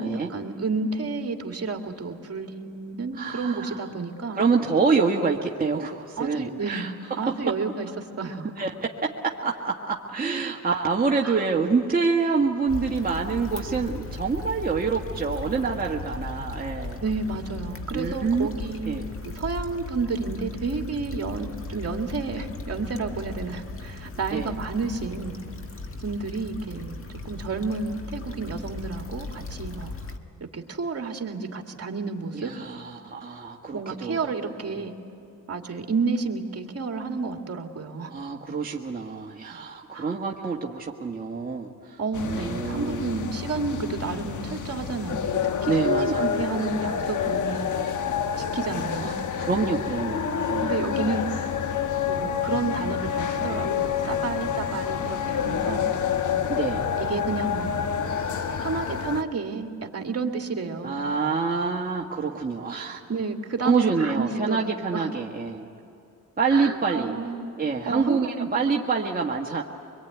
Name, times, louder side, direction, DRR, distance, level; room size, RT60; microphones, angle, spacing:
voice 1, 0.0-4.4 6.2-8.5 11.2-11.4 17.0-25.4 26.0-29.9 30.5-32.5 33.7-34.9 35.5-38.3 39.9-40.1 42.0-47.6 48.4-49.2 50.6-51.6 52.0-55.9 57.0-57.9 58.6-61.0 63.1-65.1 66.5-67.5 67.8-68.5, right 4 dB, 45° right, 4 dB, 2.3 m, -31 dB
voice 2, 3.1-3.8 4.3-6.9 7.2-7.4 8.6-17.0 17.9-18.5 18.9-19.1 24.3-24.5 32.3-34.2 38.1-42.0 42.2-43.2 45.7-46.5 49.5-50.7 56.5-56.9 60.8-63.0 63.6-65.7 66.4-67.2 67.6-69.6, right 4 dB, 25° right, -1 dB, 1.5 m, -26 dB
Stream / Traffic noise roadway noise / Trickle dribble, 12.7-30.2, left 3 dB, 40° left, 1.6 m, -37 dB
sound 1, 42.1-59.2, left 7 dB, 60° left, 1.3 m, -28 dB
24.5 x 22.5 x 9.3 m, 2.7 s
cardioid pair, 90°, 34 cm